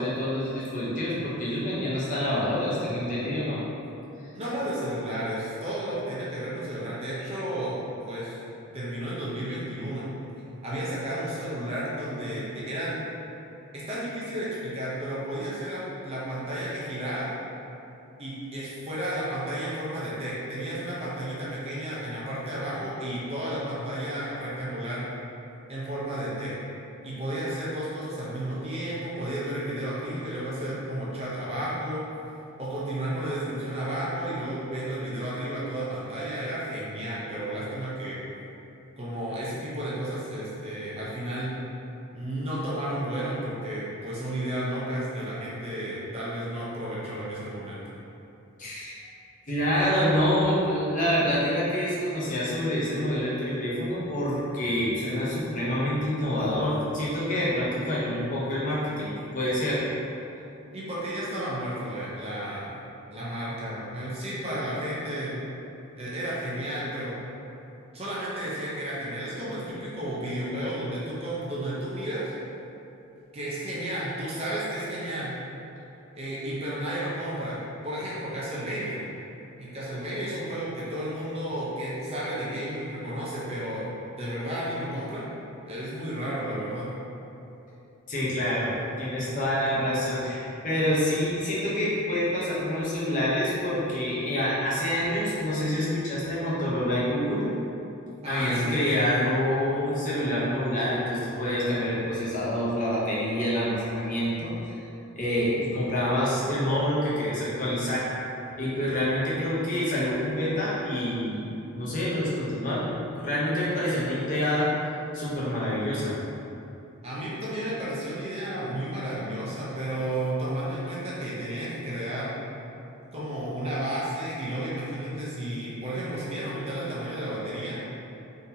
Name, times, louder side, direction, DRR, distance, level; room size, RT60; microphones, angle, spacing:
voice 1, 0.0-3.6 4.2-4.3 48.6-49.0 49.5-59.8 88.1-97.5 98.2-104.8 105.2-108.1 108.6-111.5 111.7-114.7 115.1-116.1, equal, 35° left, -8 dB, 0.7 m, -27 dB
voice 2, 4.3-7.8 8.0-8.4 8.7-10.1 10.6-13.0 13.7-17.3 18.2-25.0 25.7-26.5 27.0-32.0 32.6-38.2 39.0-41.5 42.1-47.8 60.7-62.8 63.1-65.3 65.9-67.2 67.9-72.3 73.3-75.3 76.1-77.6 77.8-79.0 79.6-83.9 84.2-85.3 85.7-86.9 98.2-99.1 117.0-122.3 123.1-127.8, right 1 dB, 30° right, -8 dB, 0.6 m, -32 dB
3.8 x 2.8 x 2.7 m, 2.8 s
head